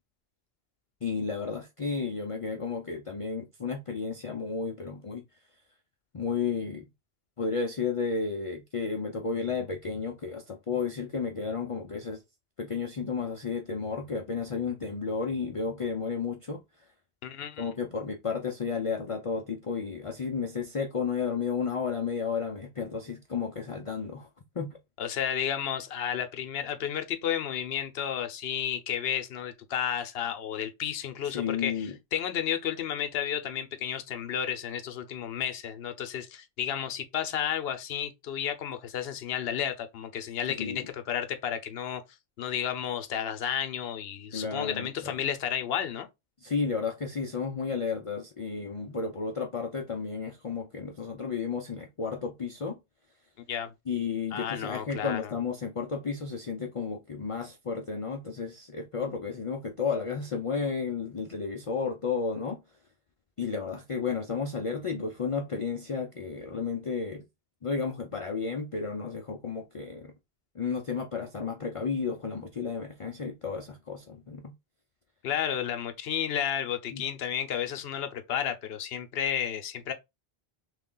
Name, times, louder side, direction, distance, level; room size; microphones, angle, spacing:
voice 1, 1.0-5.2 6.1-6.9 7.4-12.2 12.6-16.6 17.6-24.3 24.6-24.8 31.3-31.9 40.5-40.8 44.3-45.1 46.4-52.8 53.9-62.6 63.4-67.2 67.6-70.1 70.5-74.5 76.9-77.0, left 5 dB, 45° left, 0.4 m, -32 dB
voice 2, 17.2-17.7 25.0-42.0 42.4-46.1 53.5-53.7 54.3-55.4 75.2-79.9, left 9 dB, 75° left, 0.8 m, -32 dB
3.2 x 2.3 x 3.7 m
omnidirectional pair, 1.1 m